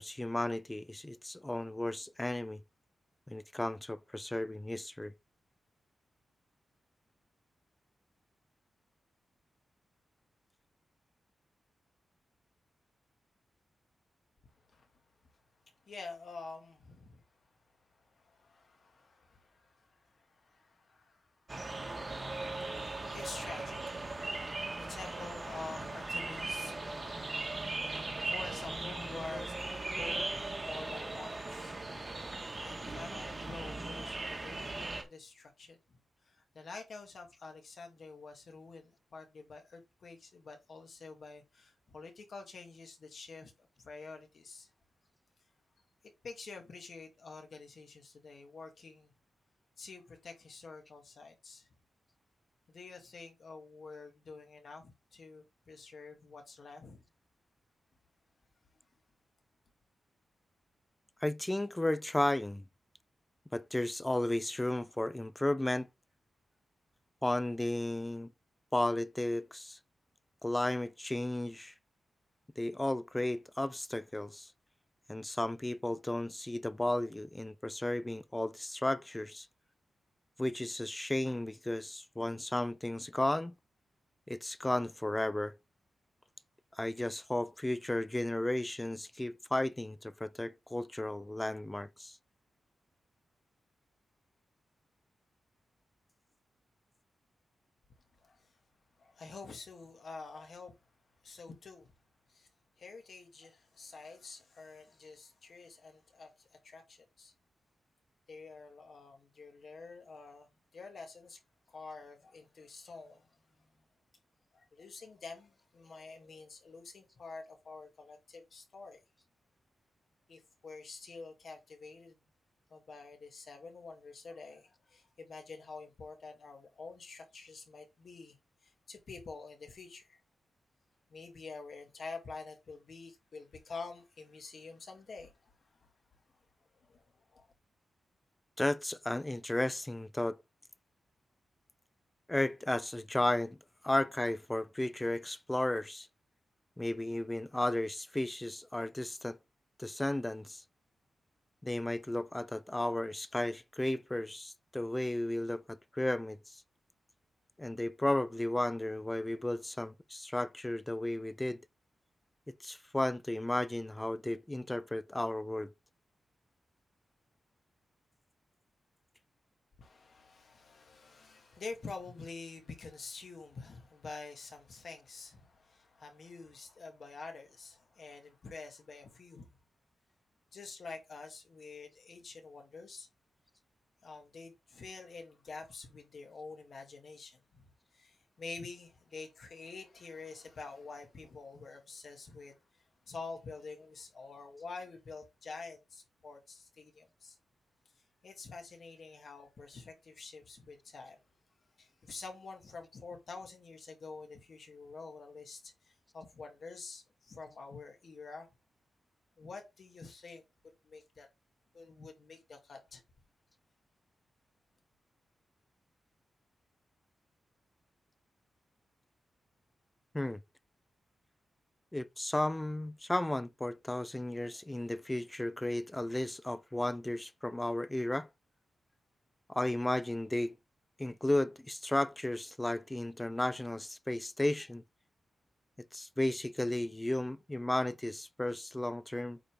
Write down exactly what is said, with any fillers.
Humanity is its own worst enemy when it comes to preserving history. Yeah, um, it's tragic. The Temple of Artemis, for example, was built all at once, and cannot blow destruction. The lighthouse of Alexandria was ruined partly by earthquakes but also by political changes that shift priorities. It makes you appreciate organizations today working to protect historical sites. Do you think uh, we're doing enough to preserve what's left? I think we're trying, but there's always room for improvement. Funding, politics, climate change, they all create obstacles, and some people don't see the value in preserving old structures, which is a shame because once something's gone, it's gone forever. I just hope future generations keep fighting to protect cultural landmarks. I hope so. Uh, I hope so too. Heritage sites aren't just tourist and at- attractions. They are um, they're, lear- uh, they're lessons carved into stone. Losing them might means losing part of our collective story. If we're still captivated by the seven wonders today, imagine how important our own structures might be to people in the future. Maybe our entire planet will be will become a museum someday. That's an interesting thought. Earth as a giant archive for future explorers. Maybe even other species are distant descendants. They might look at, at our skyscrapers the way we look at pyramids, and they probably wonder why we built some structure the way we did. It's fun to imagine how they interpret our world. They'll probably be consumed by some things, amused uh, by others, and impressed by a few. Just like us with ancient wonders, um, they fill in gaps with their own imagination. Maybe they create theories about why people were obsessed with tall buildings or why we built giant sports stadiums. It's fascinating how perspective shifts with time. If someone from four thousand years ago in the future wrote a list of wonders from our era, what do you think would make that would would make the cut? Hmm. If some someone four thousand years in the future create a list of wonders from our era, I imagine they include structures like the International Space Station. It's basically hum- humanity's first long-term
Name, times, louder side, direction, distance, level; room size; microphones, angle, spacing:
voice 1, 0.0-2.6 3.3-5.1 61.2-62.6 63.5-65.9 67.2-68.3 68.7-69.8 70.4-71.7 72.6-74.5 75.1-79.5 80.4-83.5 84.3-85.6 86.7-92.2 138.6-140.4 142.3-143.6 143.8-146.1 146.8-149.4 149.8-150.6 151.6-156.6 157.6-161.6 162.5-165.7 220.1-220.4 221.9-228.3 229.5-230.5 231.0-234.8 235.9-239.4, left 1 dB, 10° left, 0.3 m, -34 dB
voice 2, 15.8-17.2 18.0-21.7 22.8-24.1 24.8-27.0 28.3-31.7 32.6-36.0 36.3-43.5 43.8-44.7 46.2-49.1 49.8-51.7 52.7-57.0 98.2-98.5 99.0-100.8 101.2-101.9 102.3-102.5 102.8-106.3 106.6-107.3 108.3-111.4 111.7-113.8 114.5-119.0 120.3-122.2 122.7-128.4 128.6-130.2 131.1-135.9 136.8-137.5 169.8-179.5 180.5-183.1 184.0-192.6 193.1-197.4 198.2-201.2 201.8-208.5 209.4-211.3 211.7-213.0, left 4 dB, 50° left, 2.2 m, -48 dB
sound 1, 21.5-35.0, right 2 dB, 25° right, 1.6 m, -38 dB
8.6 x 5.1 x 3.7 m
wide cardioid pair, 175°, 0 cm